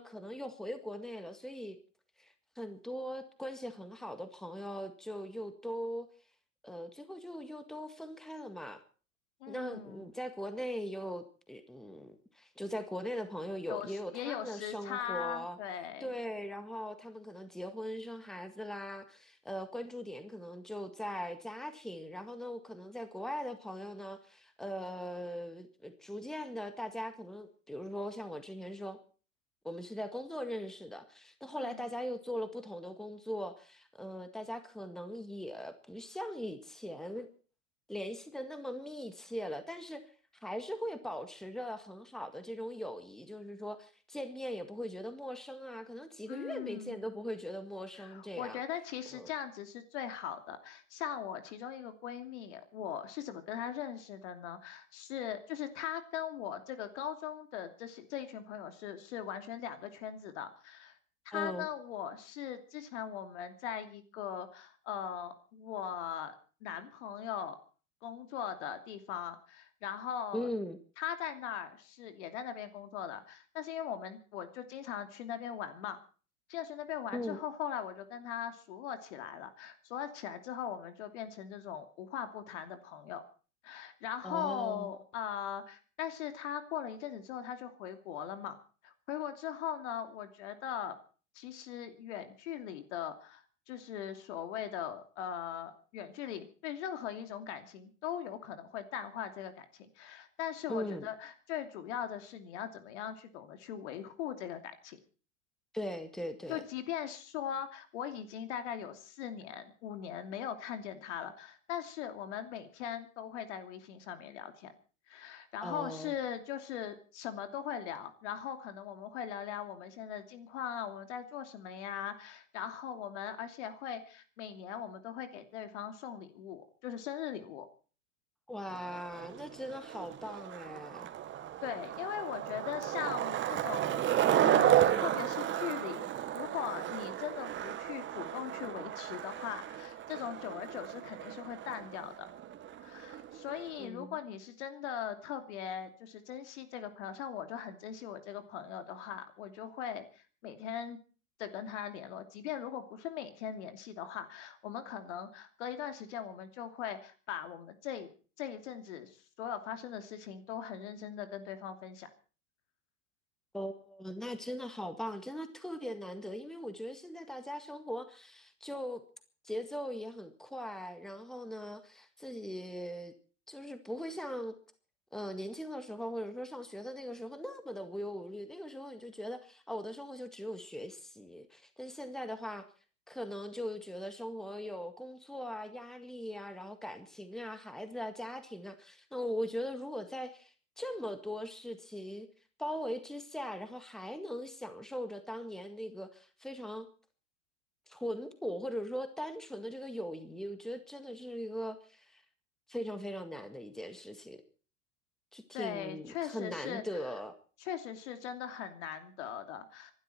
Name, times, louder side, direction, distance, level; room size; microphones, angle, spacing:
voice 1, 0.0-1.8 2.2-6.1 6.6-8.8 9.5-15.6 16.0-29.0 29.6-37.3 37.9-40.0 40.4-48.6 49.1-49.3 61.3-61.7 70.3-70.8 77.1-77.4 84.2-84.9 100.7-101.1 105.7-106.6 115.6-116.1 128.5-131.1 143.8-144.2 163.5-169.0 169.4-173.1 173.5-174.6 175.1-182.7 183.1-192.3 192.6-196.9 197.9-202.2 202.7-204.4 205.3-207.3, equal, ahead, 1.8 m, -40 dB
voice 2, 9.4-10.1 13.7-16.1 31.6-31.8 46.3-47.0 48.0-61.0 61.2-66.3 66.6-67.6 68.0-70.5 71.0-76.0 76.5-83.2 83.6-88.6 88.8-91.0 91.3-105.0 106.5-114.7 115.1-127.7 131.6-136.1 136.3-142.3 142.8-151.0 151.4-158.1 158.4-162.1 205.5-207.0 207.6-209.9, left 9 dB, 60° left, 2.9 m, -40 dB
Skateboard, 128.7-143.9, right 11 dB, 30° right, 1.7 m, -33 dB
25.5 x 12.0 x 4.5 m
hypercardioid pair, 105°, 39 cm